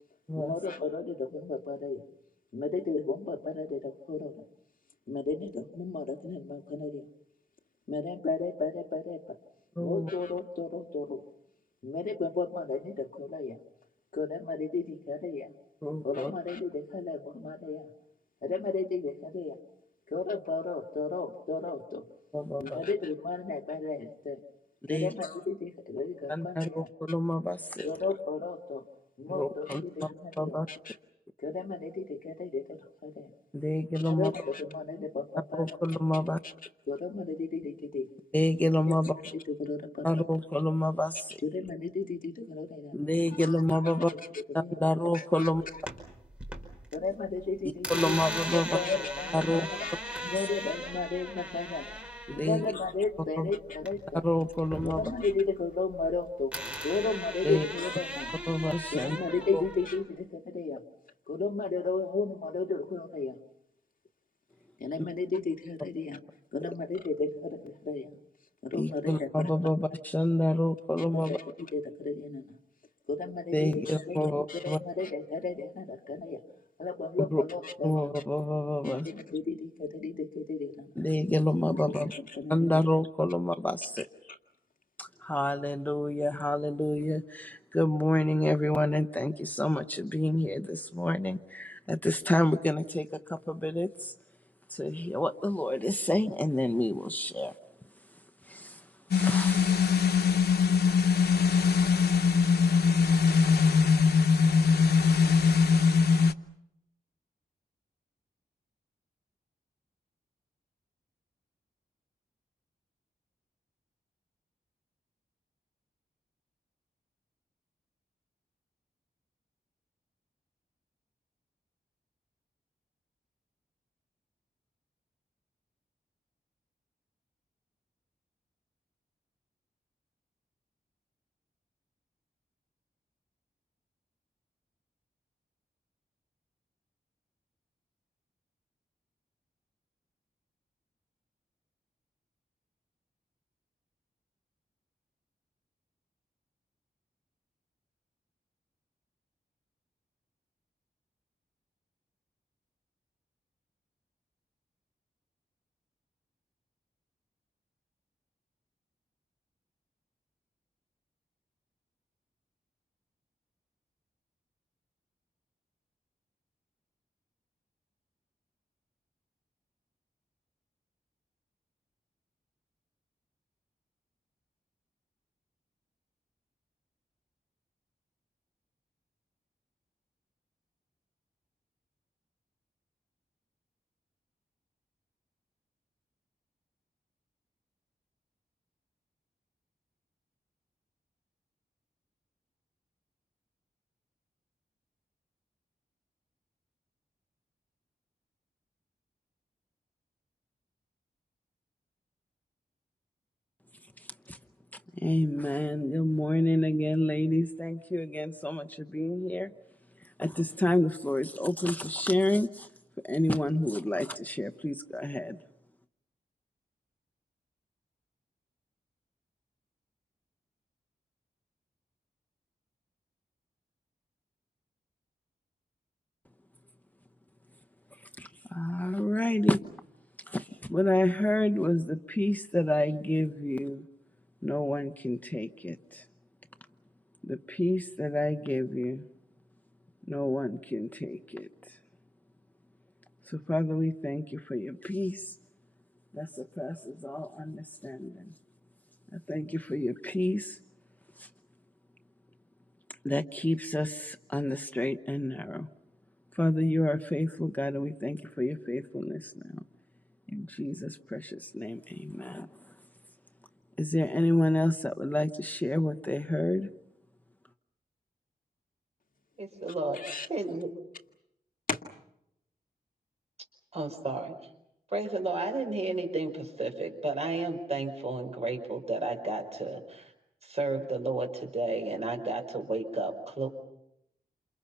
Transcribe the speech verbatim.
Ngoro parade da kumba parade. Medete kumba parade da koro. Medene da kumba da kene ba kanari. Mere pare pare pare pa. O toro toro toro. Mere kumba parade da kora ya. Kora marede di kare ya. Ora marede de kala bo mare ya. Ere marede de kare ya. Kora paro toro toro to. Mere de marne pare este. Ere marede de kare kamba ya. Toro toro to. Mo toro de kare ya. Kora marede de kare de kare. Kora marede de papa para. Kora marede de de de. Kora marede de kora para. Kora marede de de kora ya. Kora marede de de. Mere mare mataya. Kora marede pere pere. Kora marede de kora maro to. Kora marede de kora. Kora marede de de de kare ya. Kora marede ho maro de kora ya. Kora marede de kare ya. Kora marede de kora ya. Kora marede de kora. Kora marede de kare ya na. Kora marede de kora marede kare de na kare ya. Ala balo balo. De de de kare de de kare de na. Hallelujah, hallelujah. Good morning, everyone, and thank you so much for being here this morning. At this time, we're going to take a couple minutes to hear what the Lord is saying, and then we will share. Amen. Good morning again, ladies. Thank you again so much for being here. At this time, the floor is open for sharing. For anyone who would like to share, please go ahead. All righty. What I heard was the peace that I give you, no one can take it. The peace that I give you, no one can take it. So, Father, we thank you for your peace that surpasses all understanding. I thank you for your peace that keeps us on the straight and narrow. Father, you are a faithful God, and we thank you for your faithfulness now. In Jesus' precious name, amen. Is there anyone else that would like to share what they heard? Praise the Lord. Praise the Lord. Oh, sorry. Praise the Lord. I didn't hear anything specific, but I am thankful and grateful that I got to serve the Lord today and I got to wake up clo-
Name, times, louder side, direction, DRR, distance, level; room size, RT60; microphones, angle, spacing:
voice 1, 0.4-2.0 2.5-4.3 5.1-7.0 7.9-9.2 9.8-11.2 11.8-13.6 14.1-15.5 16.0-17.9 18.4-19.6 20.1-22.0 22.6-24.4 24.9-26.9 27.8-28.8 29.2-31.0 31.4-33.3 34.1-35.8 36.9-38.1 38.9-39.0 39.2-40.1 41.4-43.0 43.3-43.5 43.8-44.8 45.1-45.5 46.9-48.2 48.5-49.9 50.2-51.9 52.3-54.2 54.8-56.5 56.8-58.3 58.9-60.8 61.3-63.4 64.8-66.2 66.5-68.1 68.6-69.3 71.1-72.5 73.1-76.4 76.8-78.2 78.8-80.9 81.8-82.8 269.9-270.3 271.7-271.8, left 4 dB, 60° left, 4 dB, 2.0 m, -34 dB
voice 2, 9.8-10.1 15.8-16.3 22.3-22.8 24.9-25.1 26.3-27.9 29.3-29.8 30.4-30.7 33.5-34.3 35.6-36.4 38.3-39.1 40.0-41.3 42.9-44.1 44.8-45.6 47.9-48.8 49.3-49.7 52.3-52.6 53.4-53.5 54.2-55.1 57.4-57.7 58.5-59.2 59.5-59.7 68.7-71.4 73.5-74.8 77.3-77.4 77.8-79.1 81.0-82.1 82.5-84.1 85.0-94.1 94.7-97.5 98.5-98.8 99.1-99.8 204.3-204.4 204.9-209.5 210.2-212.7 213.0-215.4 228.2-229.6 230.3-233.8 234.4-236.0 237.2-239.0 240.1-241.8 243.3-245.3 246.1-248.3 249.1-250.6 251.2-251.3 253.0-255.7 256.3-259.6 260.3-262.5 263.8-266.7, left 1 dB, 10° left, 6 dB, 0.9 m, -29 dB
sound 1, 45.5-47.0 47.3-54.2 54.5-56.2 56.5-60.0, equal, 5° right, 5.3 m, -38 dB
sound 2, 99.1-106.3, left 5 dB, 85° left, 0.9 m, -22 dB
voice 3, 269.4-270.0 270.3-270.7 273.7-274.3 274.9-280.1 280.4-283.5, right 2 dB, 40° right, 5 dB, 5.1 m, -32 dB
29.0 x 28.5 x 5.8 m, 0.77 s
wide cardioid pair, 100°, 16 cm